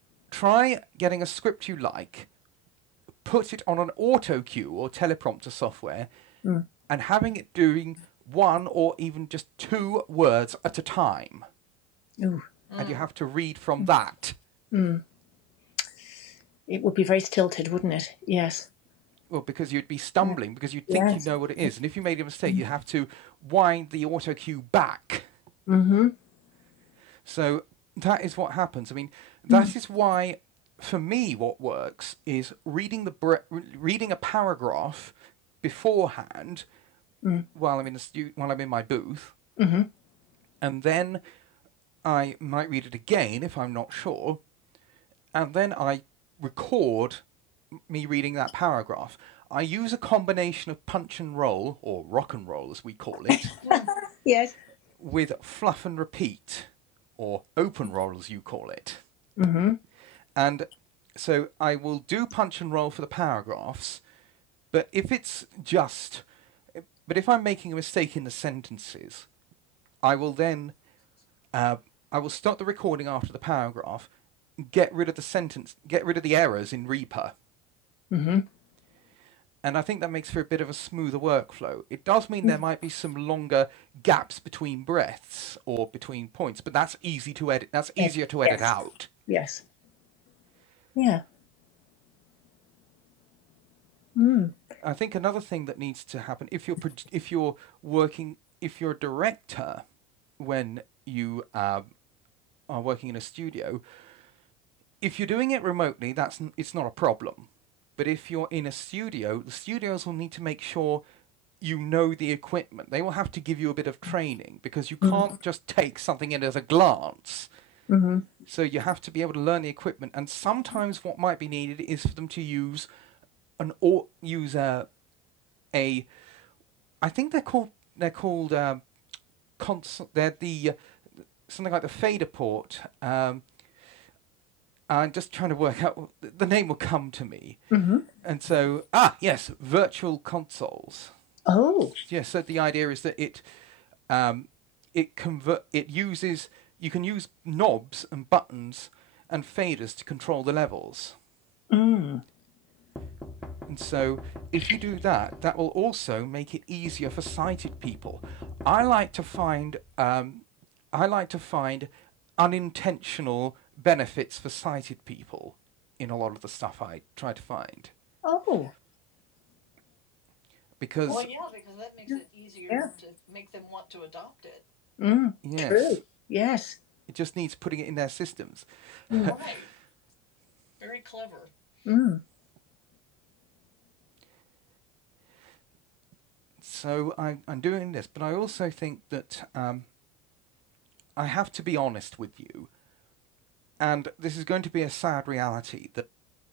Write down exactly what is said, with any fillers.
try getting a script you like, put it on an auto cue or teleprompter software, mm. and having it doing one or even just two words at a time. Ooh. And mm. you have to read from that. Mm. It would be very stilted, wouldn't it? Yes. Well, because you'd be stumbling, because you'd think yes. you know what it is. And if you made a mistake, mm. you have to wind the auto cue back. Mm-hmm. So that is what happens. I mean, that mm. is why, for me, what works is reading the bre- reading a paragraph beforehand mm. while I'm in the stu- while I'm in my booth, mm-hmm. and then I might read it again if I'm not sure, and then I record me reading that paragraph. I use a combination of punch and roll, or rock and roll as we call it. Yes. With fluff and repeat, or open roll as you call it. Mm-hmm. And so I will do punch and roll for the paragraphs, but if it's just, but if I'm making a mistake in the sentences, I will then, uh, I will stop the recording after the paragraph, get rid of the sentence, get rid of the errors in Reaper. Mm-hmm. And I think that makes for a bit of a smoother workflow. It does mean there might be some longer gaps between breaths or between points, but that's easy to edit. That's easier to edit yes. out. Yes. Yeah. Mm. I think another thing that needs to happen, if you're if you're working, if you're a director, when you uh, are working in a studio, if you're doing it remotely, that's it's not a problem. But if you're in a studio, the studios will need to make sure you know the equipment. They will have to give you a bit of training, because you can't mm-hmm. just take something in at a glance. Mm-hmm. So you have to be able to learn the equipment. And sometimes what might be needed is for them to use an or use a, a I think they're called they're called um, cons- they're the uh, something like the fader port. Um, I'm just trying to work out, the name will come to me. Mm-hmm. And so, ah, yes, virtual consoles. Oh. Yes, so the idea is that it um, it convert it uses, you can use knobs and buttons and faders to control the levels. Mm. And so if you do that, that will also make it easier for sighted people. I like to find um, I like to find unintentional benefits for sighted people in a lot of the stuff I try to find. Oh. Because well, yeah, because that makes it easier yeah. to make them want to adopt it. Mm, yes. True. Yes. It just needs putting it in their systems. Mm. Right. Very clever. Mm. So I, I'm doing this, but I also think that um, I have to be honest with you. And this is going to be a sad reality, that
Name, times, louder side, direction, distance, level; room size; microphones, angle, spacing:
voice 1, 0.3-2.2 3.3-6.1 6.9-8.0 8.3-11.5 12.9-14.3 19.3-25.3 27.3-27.6 28.0-30.4 30.8-35.1 35.6-36.6 37.6-39.3 40.6-41.3 42.0-44.4 45.3-46.0 46.4-47.2 47.9-53.4 55.0-56.7 57.2-59.0 60.4-60.7 61.2-64.0 64.7-66.2 66.7-69.2 70.0-70.7 71.5-71.8 72.1-74.1 74.6-77.3 79.6-88.8 94.8-98.3 98.6-99.8 100.4-101.9 102.7-104.2 105.0-107.3 108.0-111.0 111.6-114.4 114.7-117.5 118.5-123.0 123.6-124.9 125.7-126.4 127.0-127.7 128.0-128.8 129.6-130.7 131.5-133.4 133.9-134.0 134.9-137.5 138.3-141.1 142.1-143.7 144.1-144.5 144.9-146.5 146.8-148.9 149.3-151.2 153.7-154.2 154.5-160.4 160.9-161.9 162.4-163.5 163.8-165.5 166.0-167.7 170.9-171.1 175.4-175.7 177.2-178.5 178.8-179.3 186.6-189.8 191.2-192.3 192.5-192.7 193.8-196.0, right 13 dB, 50° right, 0.4 m, -28 dB
voice 2, 12.2-12.5 13.8-13.9 14.7-15.0 16.0-16.3 16.7-18.7 20.2-20.4 20.9-21.2 22.5-22.6 25.7-26.2 29.5-29.7 37.2-37.4 39.6-39.9 53.3-53.8 54.3-54.5 59.4-59.8 78.1-78.4 82.4-82.5 88.0-88.1 88.4-88.6 89.3-89.6 91.0-91.2 94.2-94.5 114.1-114.2 115.0-115.2 117.9-118.2 120.7-120.8 137.7-138.0 141.5-142.0 151.7-152.2 154.5-154.7 168.2-168.7 171.1-171.2 172.1-172.2 172.7-172.9 175.0-176.0 176.3-176.7 179.1-179.3 181.9-182.2, left 10 dB, 50° left, 0.5 m, -23 dB
sound 1, 153.0-155.9 156.8-160.2, left 2 dB, ahead, 0.7 m, -42 dB
voice 3, 171.1-174.6 179.2-179.7 180.8-181.5 181.8-181.9, left 4 dB, 85° left, 1.1 m, -40 dB
2.6 x 2.1 x 2.8 m
hypercardioid pair, 70°, 13 cm